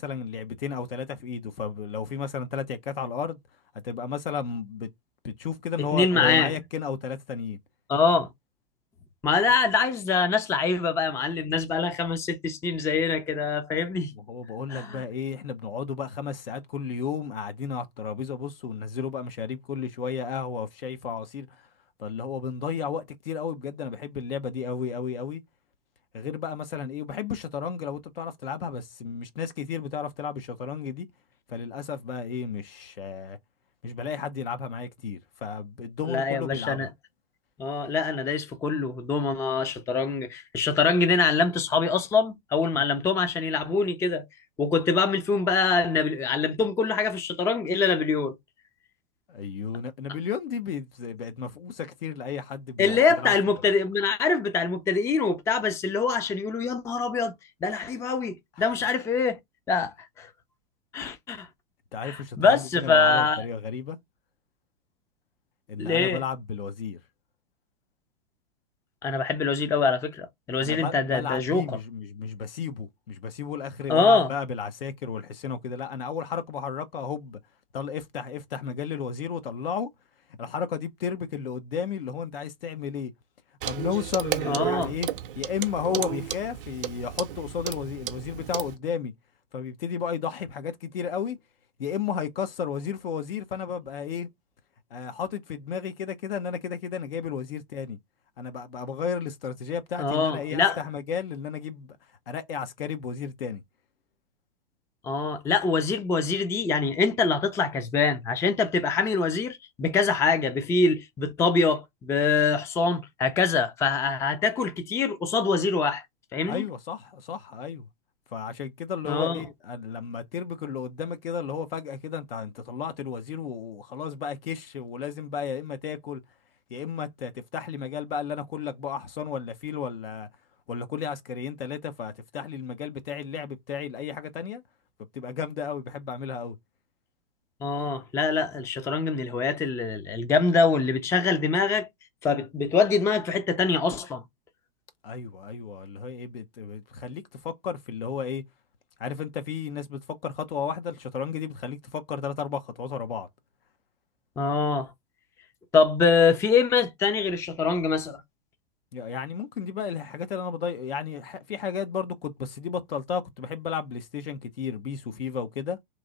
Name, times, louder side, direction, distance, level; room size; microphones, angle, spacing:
voice 1, 0.0-3.4 3.8-4.9 5.2-7.6 14.1-21.5 22.0-25.4 26.1-31.1 31.5-33.4 33.8-36.9 42.7-42.9 49.3-53.3 61.9-64.0 65.7-67.0 70.6-77.4 77.7-79.9 80.4-83.1 83.6-85.1 85.4-89.1 89.5-91.4 91.8-94.3 94.9-98.0 98.4-102.0 102.3-103.6 116.5-117.9 118.3-126.2 126.7-130.3 130.7-134.6 135.1-136.6 145.0-148.4 149.0-153.3 158.9-165.8, left 7 dB, 75° left, 0.7 m, -33 dB
voice 2, 5.9-6.5 7.9-8.3 9.2-14.1 14.7-15.0 36.1-36.9 37.6-44.3 44.6-48.4 52.8-57.3 57.6-59.4 59.7-60.3 60.9-61.5 62.0-63.4 65.8-66.2 69.0-71.6 73.9-74.3 84.5-84.9 100.0-100.8 105.0-116.0 116.3-116.6 119.0-119.4 137.6-141.9 142.2-144.2 154.4-154.9 155.7-158.2, left 5 dB, 10° left, 0.4 m, -24 dB
Clock, 83.6-88.8, right 12 dB, 65° right, 0.6 m, -33 dB
3.1 x 2.6 x 3.8 m
hypercardioid pair, 110°, 29 cm